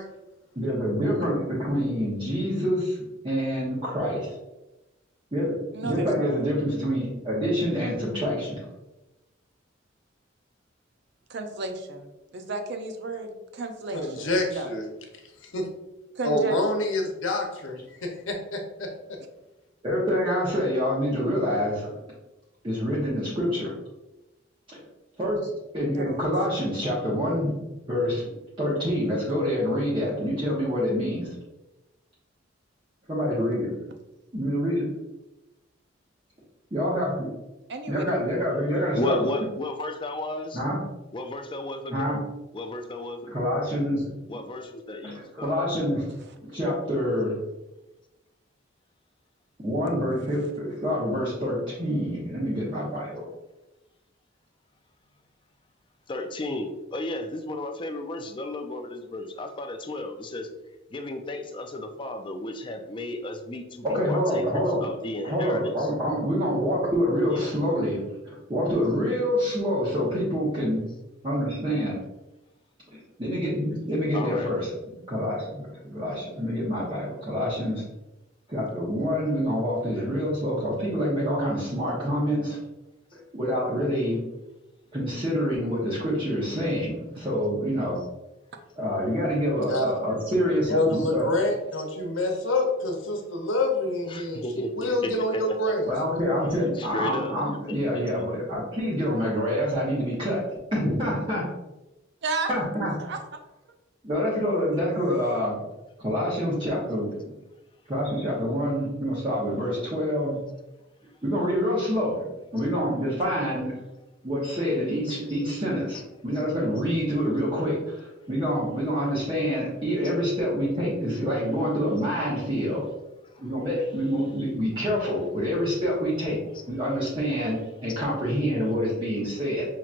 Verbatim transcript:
there's a difference between Jesus and Christ. Just, no, just like there's a difference between addition and subtraction. Conflation. Is that Kenny's word? Conflation. Conjecture. No. Erroneous doctrine. Everything I say, y'all need to realize is written in the scripture. First, in, in Colossians chapter one, verse thirteen. Let's go there and read that. And you tell me what it means. Somebody read it. You want to read it? Y'all got me. Anyway. Got, they got, they got what, what, what verse that was? Huh? What verse that was? Huh? What verse that was? Colossians. What verse was that? Colossians chapter one, verse fifteen, start with verse thirteen. Let me get my Bible. thirteen. Oh yeah, this is one of my favorite verses. I love going to this verse. I start at twelve. It says, giving thanks unto the Father, which hath made us meet to be okay, partakers of the inheritance. Hold on, hold on. We're going to walk through it real slowly. Walk through it real slow so people can understand. Let me get, let me get there right. first. Colossians, Colossians. Let me get my Bible. Colossians chapter one. We're going to walk through it real slow because people like make all kinds of smart comments without really considering what the scripture is saying. So, you know, Uh, you got to give a, a, a serious. Elder LeGrant, don't you mess up, because Sister Lovely in here, she will get on your grass. Well, okay, I'm just, I'm, I'm, yeah, yeah, but uh, please get on my grass. I need to be cut. No, let's go to let's go to uh, Colossians chapter Colossians chapter one. We're gonna start with verse twelve. We're gonna read real slow. We're gonna define what's said in each each sentence. We're not just gonna read through it real quick. We're gonna, we're gonna understand every step we take is like going through a minefield. We're gonna, be, we're gonna be careful with every step we take. We understand and comprehend what is being said.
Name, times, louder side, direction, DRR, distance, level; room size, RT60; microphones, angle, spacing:
voice 1, 0.5-3.0 3.2-4.3 5.3-5.5 5.8-8.6 19.8-21.9 22.6-23.7 24.7-24.8 25.2-27.5 27.9-28.3 28.6-31.3 33.1-33.7 34.3-34.9 36.7-37.3 37.9-39.3 40.5-40.8 41.9-42.2 43.3-44.1 45.0-46.1 46.5-47.4 49.6-53.3 63.8-64.8 65.2-70.8 71.2-72.0 72.9-77.8 78.5-82.6 83.3-84.2 84.9-88.0 88.8-91.3 95.9-100.4 100.7-101.5 102.5-102.9 104.0-105.6 106.0-107.2 107.9-110.4 111.2-113.7 114.2-122.8 123.4-126.4 126.7-129.6, equal, 25° right, -8 dB, 1.0 m, -27 dB
voice 2, 5.7-6.4 11.3-14.7 16.2-16.6 25.8-26.3 37.7-38.0 102.2-102.5 103.0-103.4 104.7-104.8, right 3 dB, 65° right, 6 dB, 0.5 m, -33 dB
voice 3, 14.0-14.8 15.5-15.6 16.2-18.9 89.7-89.9 90.7-94.4 94.7-95.9, left 2 dB, 90° left, 2 dB, 0.9 m, -27 dB
voice 4, 38.9-40.6 41.1-42.2 42.5-43.5 44.3-45.6 56.1-60.5 60.9-65.9 67.3-67.6 74.1-74.5 94.1-95.8 96.5-98.0 112.6-112.7 115.3-115.4 115.9-116.0 121.1-121.2 123.9-124.0 126.2-126.3 126.5-126.6 127.4-127.5 127.9-128.0 128.6-128.7, left 1 dB, 25° left, 6 dB, 0.4 m, -34 dB
5.8 x 2.9 x 2.5 m, 0.99 s
head